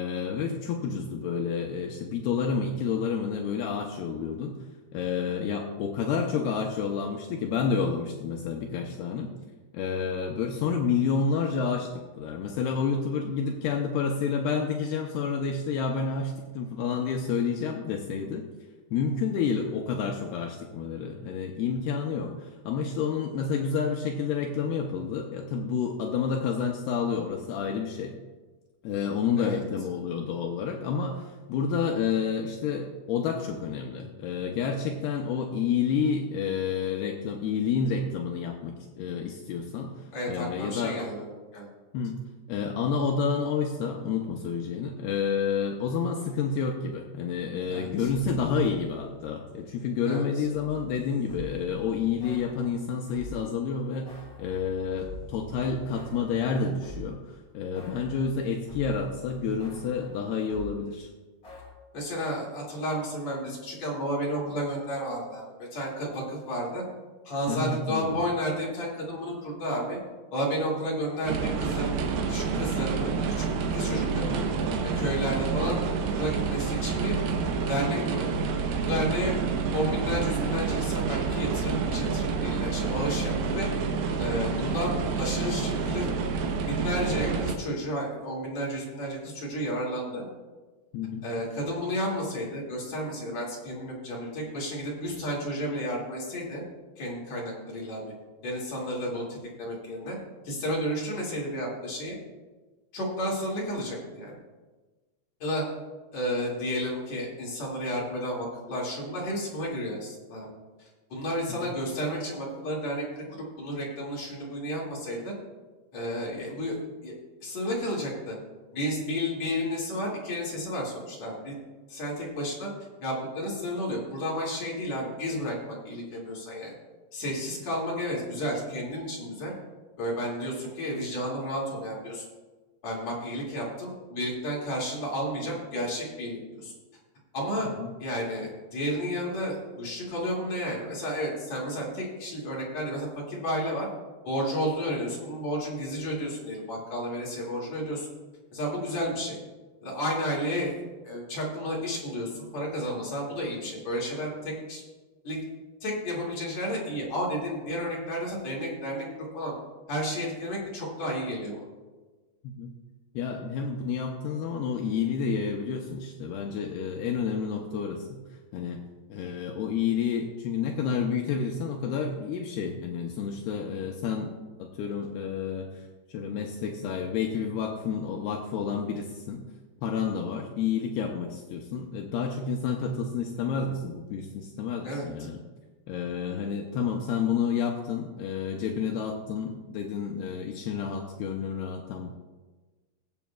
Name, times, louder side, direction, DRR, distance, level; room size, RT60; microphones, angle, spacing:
voice 1, 0.0-4.6 4.9-9.3 9.7-18.5 18.9-28.1 28.8-41.1 41.9-42.2 42.5-61.1 67.5-68.2 90.9-91.3 111.5-111.7 137.8-137.9 162.4-162.7 163.1-168.2 168.5-168.8 169.1-179.5 179.8-185.4 185.9-192.1, left 6 dB, 80° left, 1 dB, 2.5 m, -29 dB
voice 2, 40.1-41.3 41.5-41.7 47.7-48.1 50.1-50.2 61.9-66.8 67.2-70.0 70.3-74.4 74.8-75.8 76.1-77.2 77.6-78.4 78.7-79.4 79.7-83.7 84.2-86.1 86.6-90.2 91.2-96.6 97.0-98.0 98.4-100.2 100.4-102.2 102.9-104.3 105.4-105.6 106.1-110.5 111.1-113.2 113.6-115.3 115.9-116.8 117.0-117.1 117.4-118.4 118.7-121.5 121.9-122.7 123.0-126.7 127.1-129.5 130.0-132.2 132.8-136.7 137.3-137.7 138.0-143.9 144.2-148.1 148.5-149.4 149.8-154.8 155.2-155.4 155.8-159.0 159.3-159.5 159.9-161.6 184.8-185.0, equal, 45° left, -4 dB, 3.0 m, -32 dB
sound 1, 48.0-49.8 50.1-53.4 54.0-57.2 57.7-60.8 61.4-61.7, left 3 dB, 25° left, 3.1 m, -45 dB
sound 2, 71.3-87.6, right 5 dB, 75° right, 2.6 m, -28 dB
20.5 x 8.2 x 2.3 m, 1.3 s
omnidirectional pair, 5.0 m